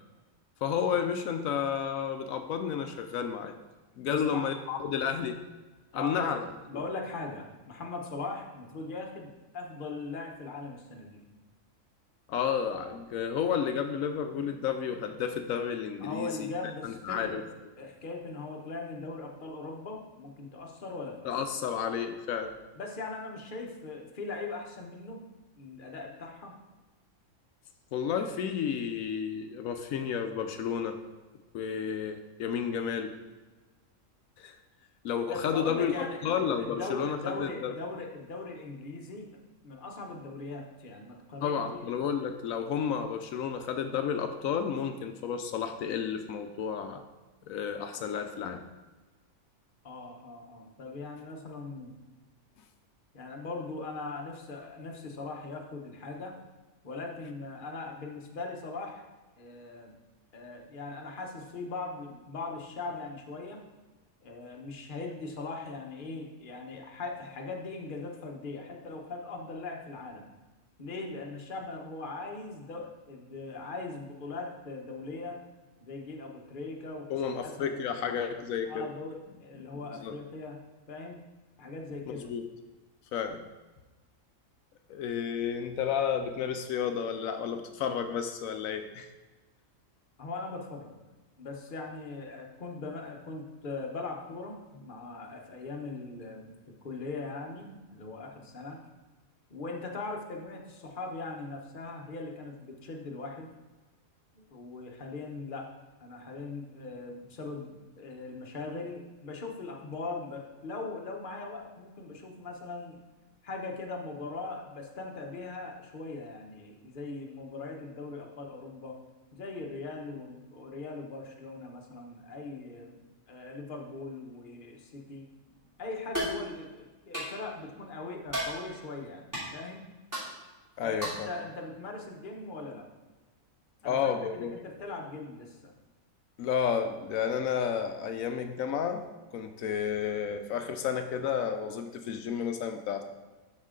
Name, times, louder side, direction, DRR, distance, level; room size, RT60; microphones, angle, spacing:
voice 1, 0.6-3.5 4.0-5.4 5.9-6.4 6.7-6.8 12.3-16.5 16.8-17.4 21.2-22.6 27.9-31.0 31.5-33.1 34.4-34.6 35.0-35.9 36.2-37.7 41.4-47.0 47.5-48.6 77.1-78.9 80.0-80.1 82.1-82.4 83.1-83.4 84.9-89.1 130.8-131.3 133.8-134.5 136.4-139.0 139.3-143.0, left 7 dB, 85° left, 7 dB, 1.0 m, -31 dB
voice 2, 4.0-4.4 5.9-6.3 6.7-11.2 16.0-21.3 22.7-25.3 25.6-26.6 35.3-36.3 36.7-39.3 39.6-41.8 49.8-51.9 53.1-56.4 56.8-59.1 59.4-60.0 60.3-63.6 64.2-70.3 70.8-75.4 75.8-77.9 78.7-80.6 80.9-81.2 81.6-82.3 90.2-90.9 91.4-96.5 96.8-98.8 99.5-103.5 104.3-105.7 106.0-113.0 113.4-119.0 119.3-123.0 123.3-125.3 125.8-129.8 130.8-132.9 133.8-135.7, left 3 dB, 40° left, 1 dB, 1.1 m, -40 dB
Empty soda can, 126.1-126.4 127.1-127.3 128.3-128.5 129.3-129.4 130.1-130.3 131.0-131.3, equal, 15° right, 2.7 m, -32 dB
12.0 x 4.3 x 3.7 m, 1.2 s
omnidirectional pair, 1.4 m